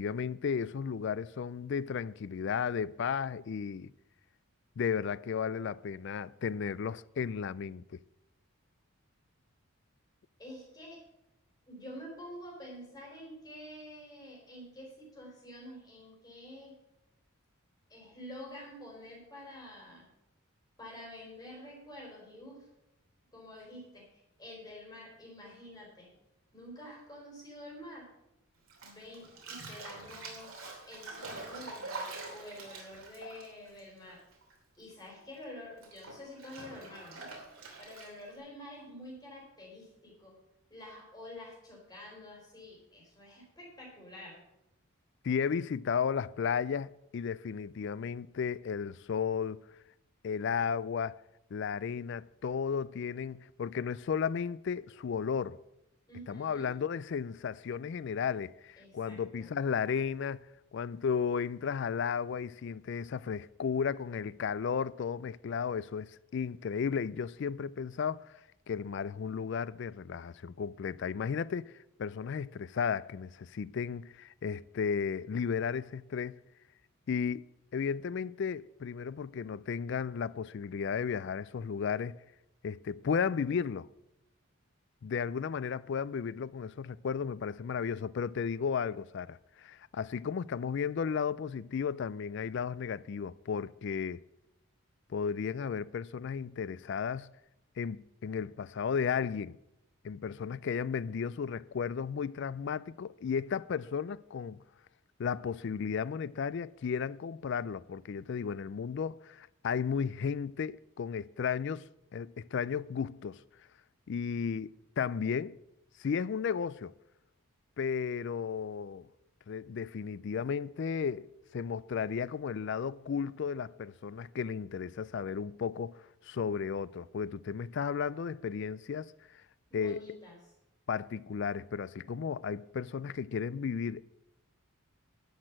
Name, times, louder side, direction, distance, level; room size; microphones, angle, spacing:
voice 1, 0.0-3.9 4.8-8.0 45.2-49.6 50.2-51.2 51.5-55.6 56.3-60.5 60.7-68.3 68.7-71.7 72.0-76.3 77.1-77.4 77.7-82.2 82.6-83.9 85.0-94.2 95.1-97.3 97.8-99.6 100.0-104.6 105.2-113.4 114.1-115.6 116.0-116.9 117.8-119.1 119.5-121.3 121.5-126.0 126.2-129.1 129.7-130.1 130.9-134.0, left 6 dB, 55° left, 0.3 m, -34 dB
voice 2, 10.4-11.0 11.7-16.7 17.9-20.0 20.8-22.7 23.3-26.1 26.5-28.0 28.8-34.2 34.8-37.3 37.8-40.3 40.7-44.3 56.1-56.7 58.8-59.5 129.7-130.4, left 1 dB, 20° left, 4.3 m, -48 dB
Bathtub (filling or washing), 28.7-34.5 34.8-38.4, right 3 dB, 75° right, 3.0 m, -45 dB
12.0 x 6.5 x 7.5 m
head